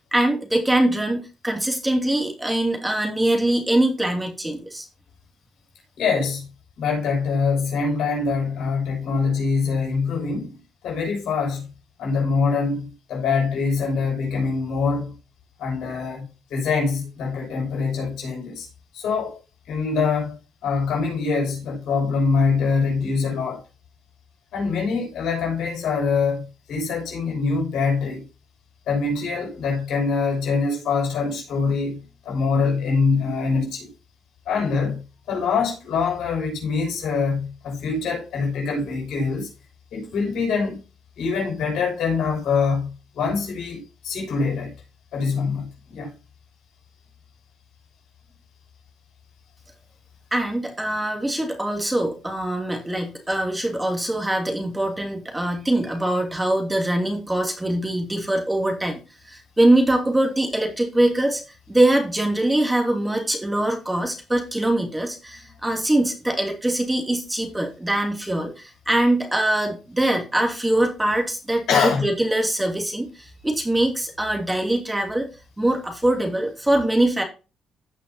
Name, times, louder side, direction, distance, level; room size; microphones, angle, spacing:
voice 1, 0.1-4.9 50.3-61.4 61.7-75.3 75.6-77.2, right 1 dB, 10° right, 2.7 m, -23 dB
voice 2, 6.0-6.5 6.8-11.7 12.0-15.1 15.6-18.7 18.9-19.4 19.7-23.6 24.5-28.3 28.9-33.9 34.5-35.0 35.3-39.5 39.9-40.8 41.2-44.7 45.1-46.1 71.7-72.1, left 5 dB, 75° left, 6.2 m, -24 dB
16.0 x 5.7 x 2.8 m
cardioid pair, 90°, 0 cm